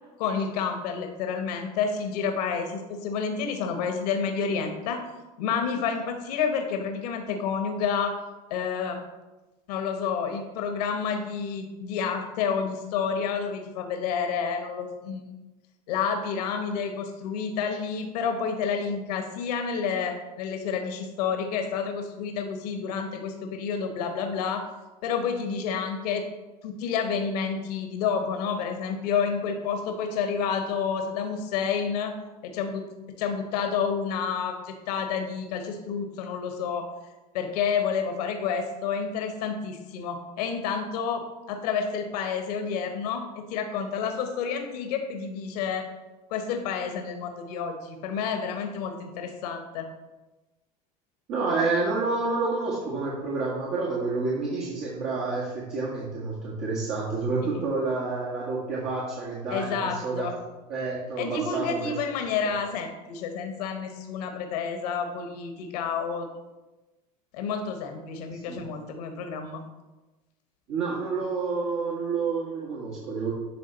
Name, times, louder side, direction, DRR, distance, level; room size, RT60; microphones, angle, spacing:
voice 1, 0.2-5.0 5.4-8.2 8.5-9.0 9.7-15.3 15.9-24.6 25.0-26.2 26.6-32.1 32.4-32.8 33.2-36.9 37.3-45.9 46.3-49.9 57.4-57.6 59.5-60.3 61.2-66.3 67.3-69.6, left 6 dB, 80° left, 5 dB, 1.0 m, -29 dB
voice 2, 51.3-60.3 60.7-61.9 68.3-68.6 70.7-73.3, right 3 dB, 65° right, -6 dB, 1.7 m, -29 dB
10.5 x 3.5 x 4.0 m, 1.1 s
hypercardioid pair, 85°, 20 cm